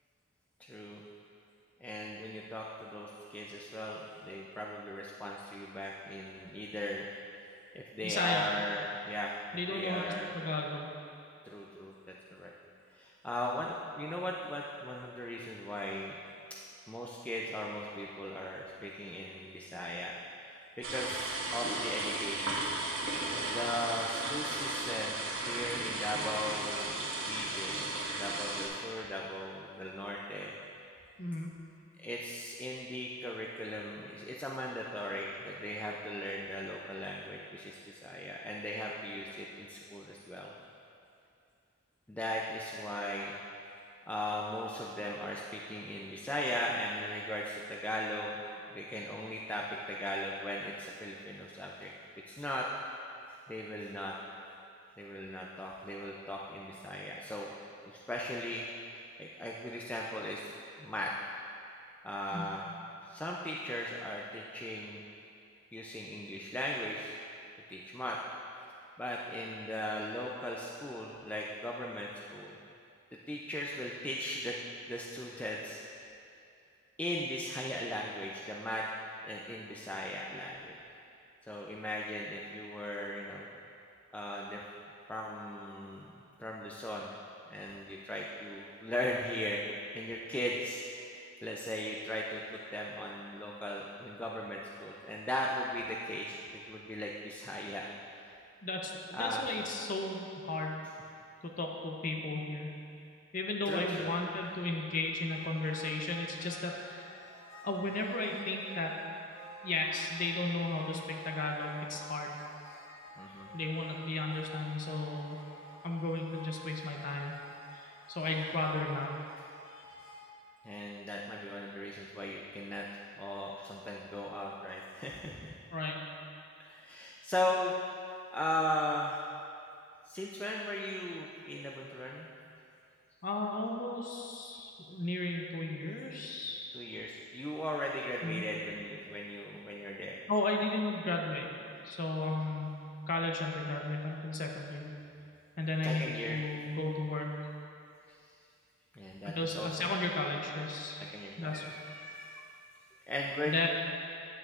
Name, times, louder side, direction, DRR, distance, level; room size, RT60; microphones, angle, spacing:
voice 1, 0.6-1.0 1.8-7.0 7.7-9.4 9.7-10.3 11.4-12.5 12.9-16.2 16.9-20.1 20.8-22.6 23.5-30.6 32.0-40.5 42.1-43.3 44.1-48.3 48.7-51.9 52.3-52.7 53.5-54.1 55.0-57.5 57.8-58.6 59.2-60.5 60.8-61.1 62.0-62.7 63.1-65.0 65.7-67.1 67.7-68.2 69.0-72.6 73.1-74.6 74.9-75.8 77.0-78.9 79.2-80.8 81.5-83.4 84.1-84.6 85.1-86.1 86.4-87.1 87.5-89.7 89.9-90.8 91.1-96.4 96.7-97.9 99.1-99.5 103.6-104.1 113.2-113.5 120.6-122.9 123.1-125.6 126.6-127.7 128.3-129.2 130.1-132.3 136.7-140.2 145.8-146.4 148.1-148.2 148.9-149.9 151.0-152.4 153.1-153.5, left 1 dB, 5° left, -3 dB, 0.3 m, -38 dB
voice 2, 8.0-8.4 9.5-10.0 10.3-10.9 31.2-31.5 62.3-62.6 98.6-100.8 101.6-102.8 103.3-107.1 107.6-108.9 109.6-112.4 113.5-115.4 115.8-117.3 117.7-119.1 125.7-126.0 133.2-136.7 138.2-138.4 140.3-141.5 141.8-142.8 143.1-144.9 145.6-147.4 149.2-151.1 151.4-151.6 153.4-153.7, left 2 dB, 40° left, 1 dB, 0.7 m, -35 dB
sound 1, 20.8-28.7, right 2 dB, 80° right, 1.3 m, -35 dB
sound 2, 105.3-120.3, left 1 dB, 70° left, 1.1 m, -51 dB
9.9 x 7.7 x 2.4 m, 2.5 s
head